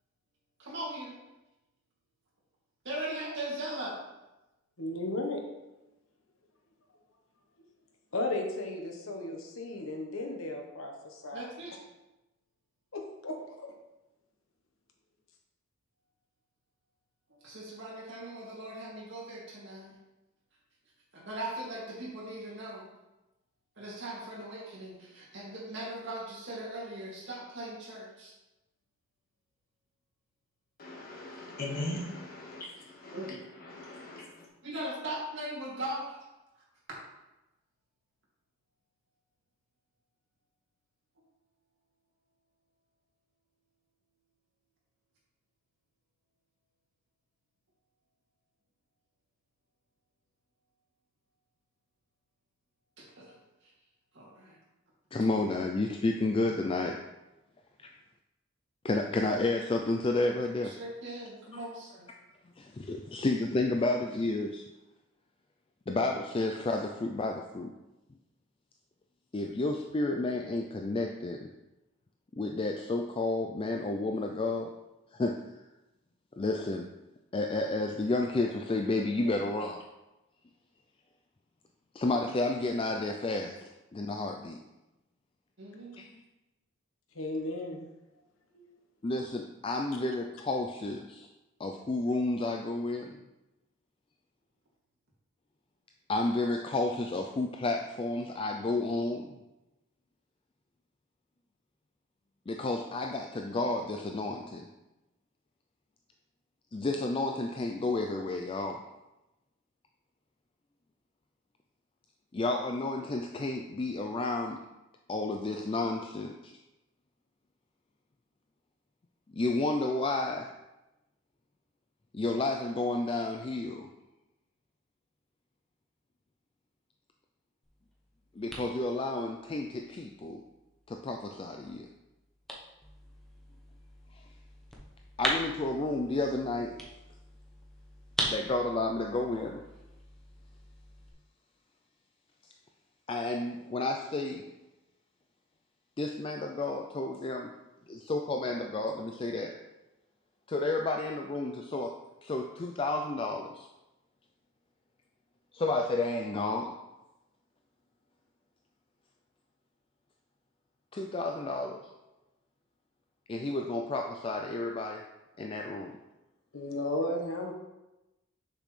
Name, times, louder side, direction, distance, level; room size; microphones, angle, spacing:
voice 1, 0.6-1.1 2.8-4.0 11.3-11.8 17.3-20.0 21.1-22.9 23.8-28.3 33.1-33.3 34.6-36.2 36.6-36.7 53.0-53.7 54.1-54.6 60.6-62.1 79.2-79.3 85.6-86.0, right 1 dB, 60° right, 2.4 m, -39 dB
voice 2, 4.8-5.4 8.1-11.5 12.9-13.7 87.1-87.9 88.5-88.6 166.5-167.5, left 2 dB, 85° left, 1.1 m, -35 dB
voice 3, 30.8-34.5, left 1 dB, 45° left, 1.7 m, -40 dB
voice 4, 55.1-57.0 57.8-57.9 58.8-60.7 62.6-64.6 65.9-67.7 69.3-71.5 72.4-74.7 75.1-75.4 76.4-76.9 77.3-79.9 81.9-84.6 86.0-86.1 89.0-91.3 91.6-93.2 96.1-99.4 102.5-104.7 106.7-108.8 112.3-114.6 115.1-116.5 119.3-120.5 122.1-123.9 128.4-130.4 130.9-131.9 134.1-134.2 135.2-136.8 138.3-139.7 143.1-144.5 146.0-147.5 147.9-149.6 150.5-153.7 155.5-156.8 160.9-161.9 163.3-165.0 165.4-166.0, left 2 dB, 25° left, 0.3 m, -31 dB
sound 1, 127.6-141.1, equal, ahead, 1.0 m, -41 dB
6.5 x 6.1 x 3.2 m
head